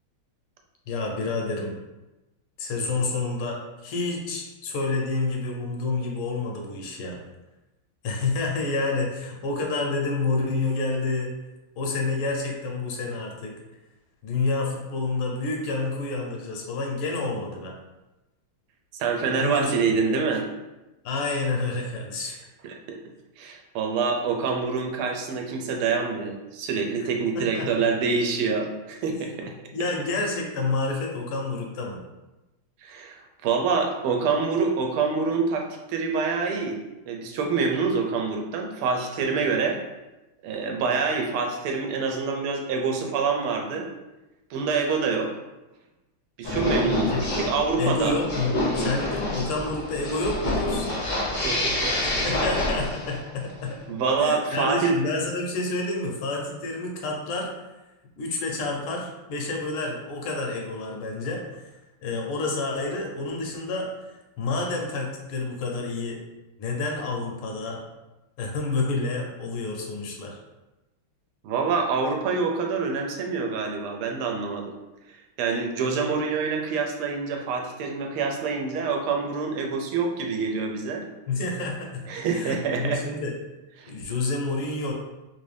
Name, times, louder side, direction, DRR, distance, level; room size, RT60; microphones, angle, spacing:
voice 1, 0.9-1.7 2.6-7.2 8.0-11.3 11.8-13.5 14.2-17.7 19.4-20.2 21.0-22.4 27.0-27.1 27.3-27.9 29.7-32.0 47.1-47.2 47.8-50.9 52.2-53.8 54.2-57.5 58.2-61.7 62.0-66.2 66.6-67.8 68.4-70.4 81.3-83.3 83.9-84.9, left 3 dB, 80° left, 1 dB, 1.6 m, -29 dB
voice 2, 18.9-20.5 22.6-23.0 23.4-29.5 32.8-36.8 37.1-39.8 40.4-43.9 44.5-45.3 46.4-48.2 51.3-52.0 53.9-54.9 71.4-74.7 75.4-81.0 82.1-83.0 83.8-83.9, right 5 dB, 90° right, 2 dB, 1.5 m, -26 dB
sound 1, 46.4-53.3, left 1 dB, 50° left, 0.5 m, -27 dB
3.8 x 2.6 x 3.3 m, 1.0 s
omnidirectional pair, 2.4 m